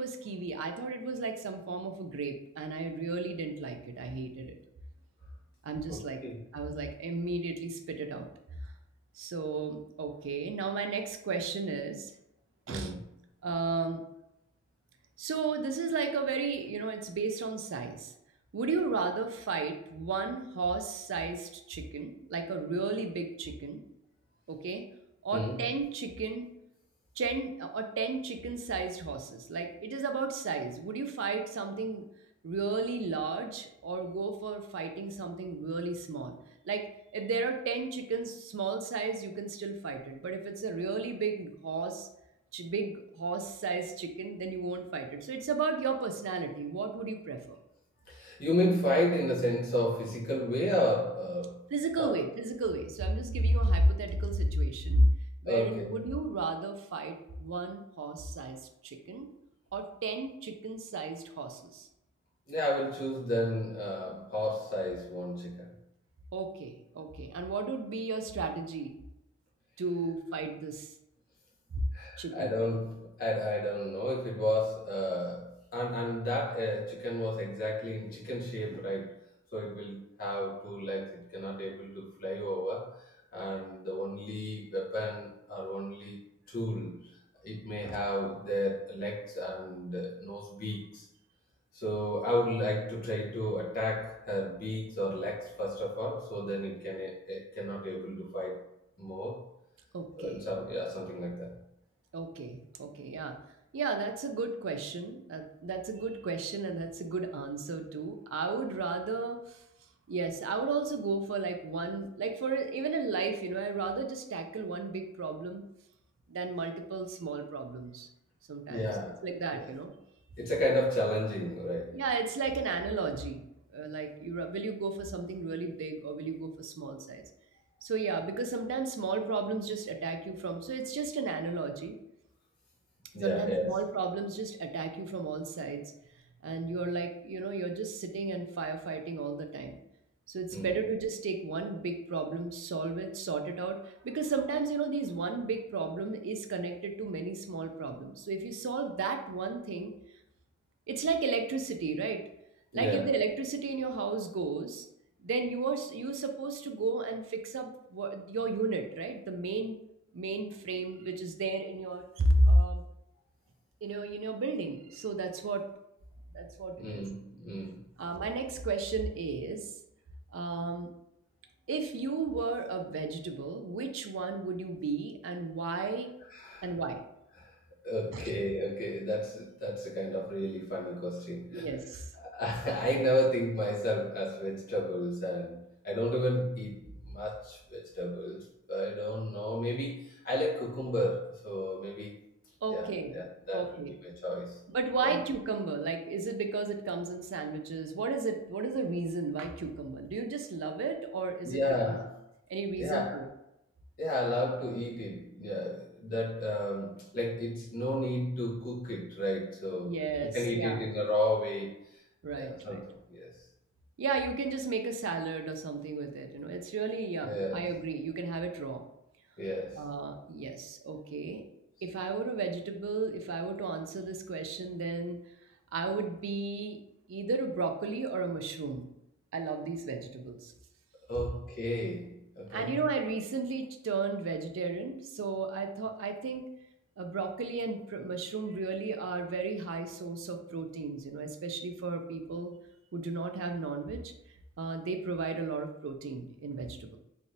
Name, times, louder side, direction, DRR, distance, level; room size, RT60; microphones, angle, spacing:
voice 1, 0.0-4.5 5.6-6.2 6.5-8.3 9.1-12.1 12.7-12.9 13.4-14.0 15.2-18.1 18.5-23.8 24.5-24.9 25.2-26.5 27.2-32.0 32.4-36.4 36.6-36.9 37.1-42.1 42.5-47.4 51.7-55.1 55.4-58.6 58.8-59.3 59.7-61.9 66.3-69.0 69.8-70.9 71.7-71.8 72.2-72.5 87.8-88.0 99.9-100.4 102.1-103.3 103.7-109.6 110.1-115.6 116.3-118.1 118.5-118.9 119.2-119.9 121.9-123.4 123.7-127.2 127.8-132.0 133.2-135.8 136.4-139.8 140.3-149.9 150.9-152.2 152.7-154.9 155.2-159.8 160.1-162.8 163.8-165.7 166.3-167.0 168.0-169.7 170.3-170.9 171.7-176.1 176.6-177.0 178.1-178.2 181.5-182.1 192.6-193.1 193.5-193.9 194.7-201.6 201.9-202.0 202.5-203.2 209.8-210.8 212.2-212.8 214.0-218.8 219.8-221.4 221.8-225.2 225.7-226.8 227.1-228.8 229.3-230.5 232.5-236.5 237.0-242.5 242.9-244.1 244.6-247.0, right 4 dB, 65° right, 6 dB, 0.4 m, -33 dB
voice 2, 5.9-6.4 12.7-13.0 25.3-25.6 48.1-51.6 52.0-52.2 55.4-56.0 62.5-65.7 71.9-79.2 79.5-86.2 86.5-87.0 87.4-91.1 91.7-98.6 99.0-99.4 100.2-101.6 118.7-119.6 120.4-122.0 133.1-133.7 140.5-140.7 152.7-153.1 166.8-167.8 176.3-176.7 177.4-177.6 177.8-181.7 182.2-192.2 192.7-194.6 195.0-195.2 201.4-202.1 202.8-203.3 204.0-209.9 210.3-211.8 212.3-213.3 217.2-217.7 219.4-219.9 231.1-232.8, equal, 40° left, -4 dB, 0.8 m, -33 dB
3.3 x 2.6 x 2.6 m, 0.82 s
head